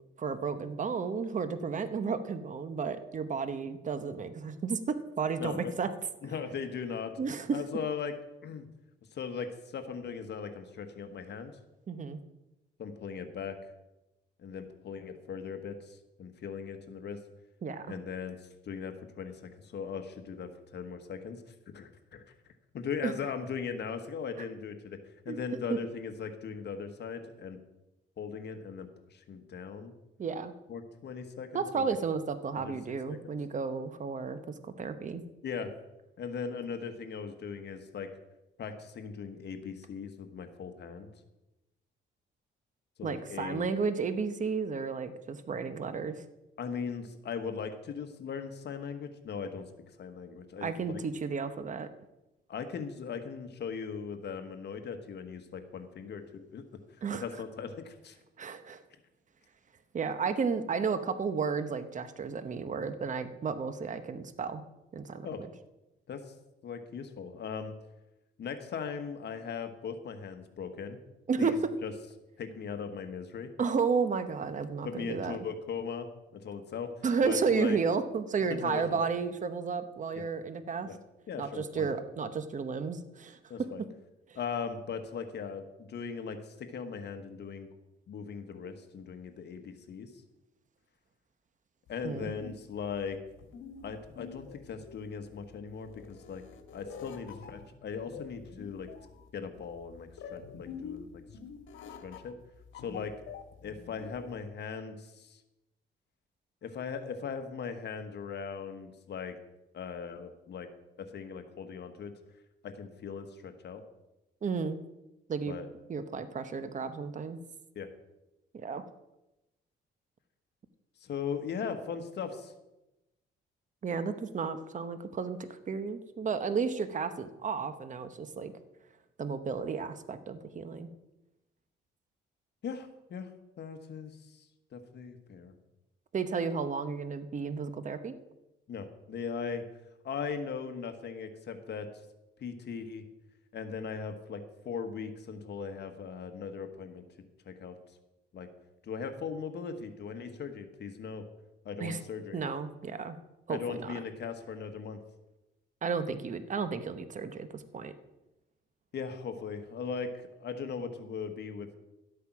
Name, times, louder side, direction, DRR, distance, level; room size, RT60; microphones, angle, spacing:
voice 1, 0.2-4.8 5.2-5.9 7.2-7.6 11.9-12.2 17.6-18.0 23.0-23.1 25.3-25.4 25.7-25.8 30.2-30.5 31.5-35.2 43.0-46.2 50.6-51.9 57.0-57.2 58.4-58.8 59.9-64.6 64.9-65.3 71.3-71.5 73.6-75.4 77.0-80.9 81.4-83.4 92.0-92.3 114.4-114.8 115.3-115.5 115.9-117.4 118.5-118.9 123.8-128.5 129.2-130.9 136.1-138.1 151.8-152.0 152.3-153.2 153.5-153.9 155.8-157.9, right 5 dB, 40° right, 10 dB, 1.0 m, -32 dB
voice 2, 5.4-5.7 6.2-7.1 7.5-8.1 8.4-8.6 9.1-11.5 12.8-13.6 14.4-17.2 17.9-22.3 22.7-25.0 25.2-27.6 28.2-29.9 30.7-31.9 32.6-32.7 33.1-33.3 35.4-35.7 36.2-38.1 38.6-41.1 43.0-43.7 46.6-49.6 50.0-51.0 52.5-56.6 56.9-58.2 65.2-65.4 66.1-66.3 66.6-67.7 68.4-71.0 71.4-71.9 72.4-73.5 74.8-76.9 77.2-77.8 78.5-79.0 80.2-80.3 80.9-81.0 81.3-82.0 83.5-83.8 84.3-87.7 88.1-90.1 91.9-93.2 93.8-96.4 96.7-98.9 99.3-101.2 102.0-102.4 102.8-103.1 103.6-105.4 106.6-109.4 109.7-110.7 111.0-112.1 112.6-113.8 115.4-115.7 117.7-117.9 121.0-122.5 132.6-133.3 133.6-134.5 134.7-135.5 138.7-139.6 140.0-141.9 142.4-143.1 143.5-147.0 147.4-147.8 148.3-148.5 148.8-151.2 151.6-152.4 153.5-155.0 158.9-161.7, left 6 dB, 60° left, 7 dB, 1.3 m, -39 dB
sound 1, 91.9-104.4, left 6 dB, 80° left, 1.6 m, -47 dB
13.0 x 8.4 x 6.0 m, 0.95 s
cardioid pair, 90°, 20 cm